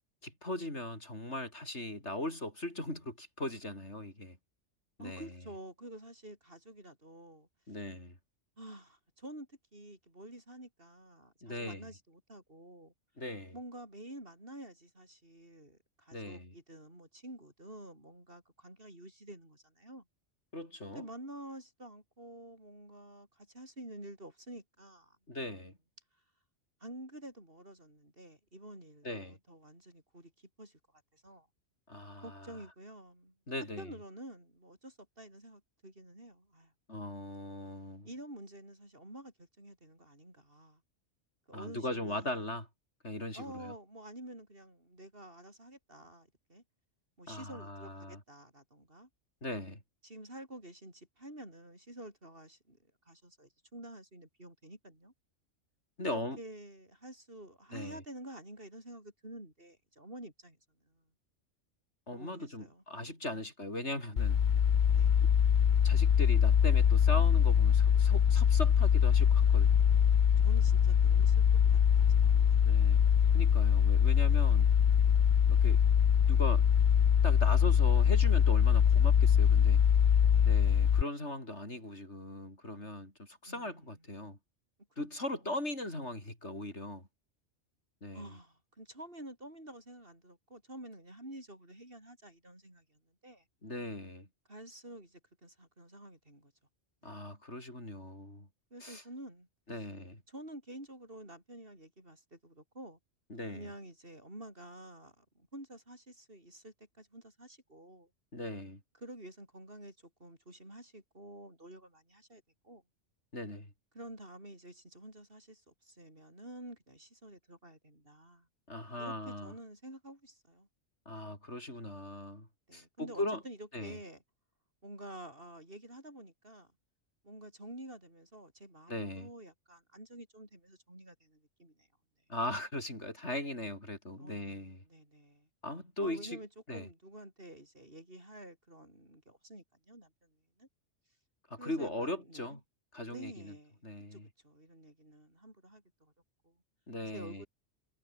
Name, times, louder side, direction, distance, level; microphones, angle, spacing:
voice 1, 0.2-4.4 5.0-5.3 7.7-8.2 11.4-11.8 13.2-13.6 16.1-16.5 20.5-21.1 25.3-25.8 29.0-29.4 31.9-32.5 33.5-33.9 36.9-38.1 41.5-42.7 43.0-43.7 47.3-48.2 49.4-49.8 56.0-56.4 57.7-58.0 62.1-64.4 65.2-65.3 65.8-69.7 72.6-73.0 73.3-74.7 75.5-75.8 76.3-76.6 77.2-79.8 80.5-84.4 85.0-87.1 88.0-88.3 93.6-94.3 97.0-98.5 98.8-99.0 99.7-100.2 103.3-103.7 108.3-108.8 113.3-113.7 118.7-119.5 121.1-122.5 122.7-123.4 123.7-124.0 128.9-129.3 132.3-134.8 135.6-136.4 136.7-136.9 141.5-142.6 142.9-143.5 143.8-144.3 146.9-147.5, left 1 dB, 70° left, 7.8 m, -39 dB
voice 2, 5.0-7.5 8.6-12.9 13.5-20.1 20.9-25.5 26.8-30.3 30.6-30.8 31.1-31.5 32.2-33.3 33.6-36.7 38.0-40.8 41.5-42.4 43.3-46.6 47.2-49.1 50.0-52.8 53.1-55.1 56.0-60.6 60.9-61.0 62.1-62.8 63.2-63.5 64.8-65.2 70.4-72.9 74.3-74.5 80.3-80.5 83.5-84.0 85.0-85.1 88.1-93.4 94.5-96.5 97.0-97.2 98.7-99.5 99.7-99.9 100.3-103.0 103.5-108.1 109.0-112.8 113.9-118.5 119.0-120.7 121.1-121.3 122.7-124.2 124.8-126.7 127.2-131.9 134.2-135.5 136.0-140.7 141.6-142.6 143.1-143.9 144.1-146.1 146.4-146.6 147.1-147.5, right 1 dB, 50° right, 7.8 m, -50 dB
sound 1, 64.2-81.0, left 8 dB, 50° left, 0.7 m, -24 dB
omnidirectional pair, 1.2 m